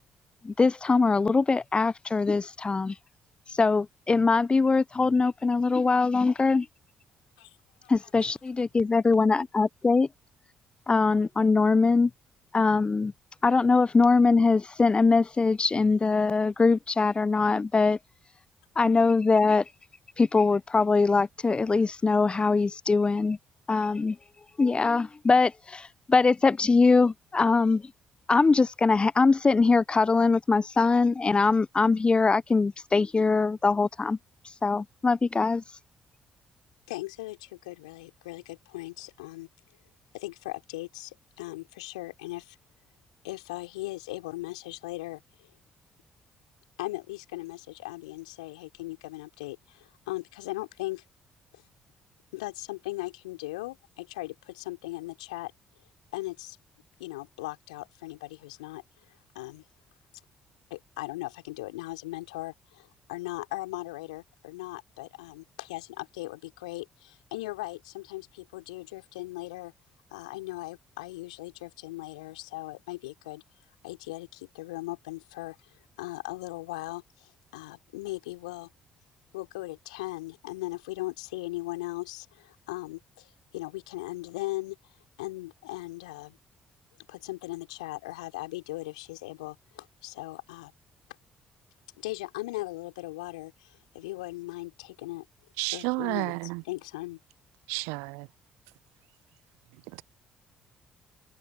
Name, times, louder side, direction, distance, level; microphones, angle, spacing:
voice 1, 0.4-2.9 3.6-6.7 7.9-10.1 10.9-12.1 12.5-13.1 13.4-18.0 18.8-19.6 20.2-23.4 23.7-24.2 24.6-27.8 28.3-34.2 34.6-35.6, left 4 dB, 25° left, 0.8 m, -22 dB
voice 2, 36.9-39.5 40.1-42.6 43.2-45.5 46.8-51.0 51.5-51.6 52.3-55.5 56.1-56.6 57.0-59.6 60.7-69.7 70.1-73.4 73.8-75.6 76.0-78.7 79.3-84.9 85.2-86.4 87.1-90.7 92.0-95.3 95.7-97.2, left 20 dB, 75° left, 3.7 m, -38 dB
voice 3, 95.6-96.6 97.7-98.3, right 30 dB, 70° right, 0.6 m, -31 dB
figure-of-eight pair, 45°, 4 cm